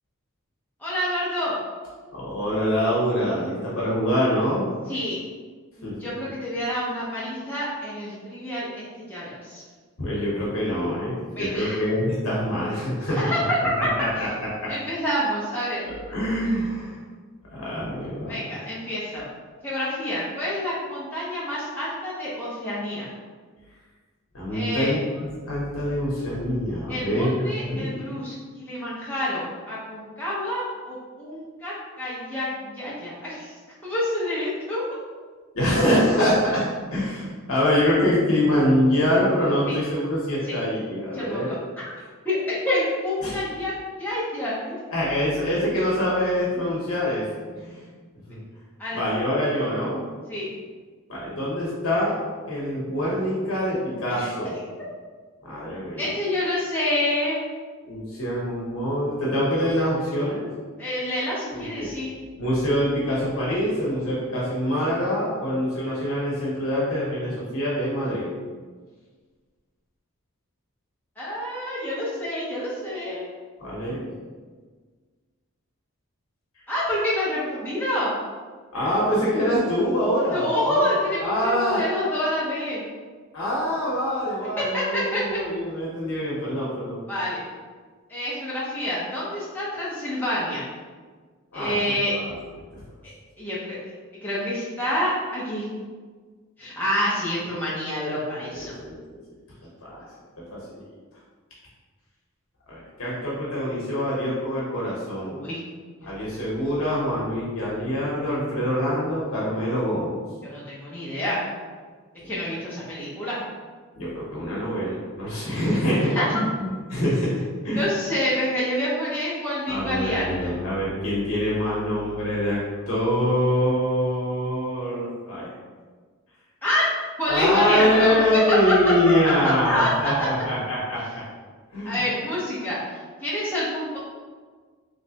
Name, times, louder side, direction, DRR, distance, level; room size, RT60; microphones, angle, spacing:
voice 1, 0.8-1.5 4.9-5.2 5.8-9.6 11.4-11.8 13.1-13.4 14.1-14.3 14.7-15.8 18.3-19.2 19.6-23.1 24.5-25.0 26.9-33.5 33.8-34.8 39.7-39.8 40.4-40.6 41.1-41.5 42.2-43.7 44.0-44.7 48.8-49.0 50.3-50.5 54.2-54.3 56.0-57.4 60.8-62.1 71.2-73.3 76.7-78.1 80.3-82.8 84.7-85.2 87.1-87.4 88.1-90.7 91.5-92.1 93.4-93.8 94.2-95.7 96.6-98.7 105.2-105.6 106.0-106.1 110.4-111.4 112.2-113.4 116.1-116.2 117.8-120.6 126.6-126.9 127.2-128.9 129.2-130.3 131.8-134.0, left 1 dB, 10° left, -9 dB, 0.7 m, -27 dB
voice 2, 2.1-4.7 5.8-6.0 10.0-13.2 13.8-14.1 14.6-14.7 15.9-17.0 17.5-18.4 24.3-28.0 35.5-41.5 43.2-43.4 44.9-47.2 47.5-47.8 48.3-48.4 48.9-50.0 51.1-52.2 52.5-54.5 55.4-56.1 57.8-60.4 61.5-61.9 62.4-68.3 73.6-74.1 78.7-80.4 80.7-81.8 83.3-87.0 91.5-91.9 92.2-92.3 98.5-98.9 99.9-100.0 100.5-100.6 102.7-105.4 106.0-110.2 113.9-117.9 119.7-122.6 122.9-125.5 127.3-131.0 131.7-132.0, equal, 65° left, -6 dB, 0.9 m, -25 dB
3.2 x 3.1 x 2.8 m, 1.5 s
head